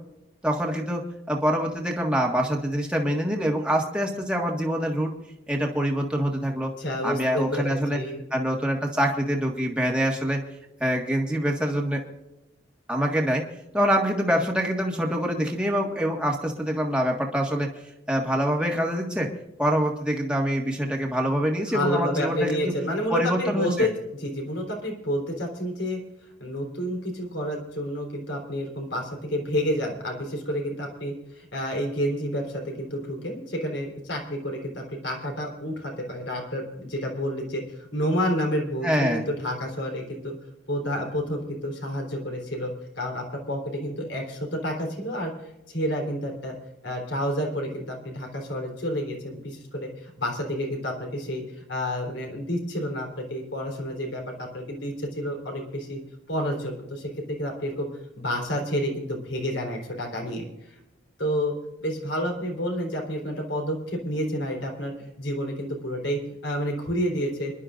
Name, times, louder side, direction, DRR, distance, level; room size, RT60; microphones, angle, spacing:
voice 1, 0.4-1.0 1.3-5.1 5.5-6.7 7.0-8.0 8.3-10.4 10.8-12.0 12.9-13.4 13.7-17.7 18.1-19.3 19.6-22.7 23.1-23.9 38.8-39.2, equal, 5° right, -1 dB, 1.6 m, -25 dB
voice 2, 6.8-8.2 21.7-26.0 26.4-40.3 40.7-45.3 45.7-46.5 46.8-56.0 56.3-57.9 58.2-60.8 61.2-67.5, equal, 70° left, 1 dB, 3.8 m, -29 dB
27.5 x 11.0 x 2.5 m, 0.91 s
head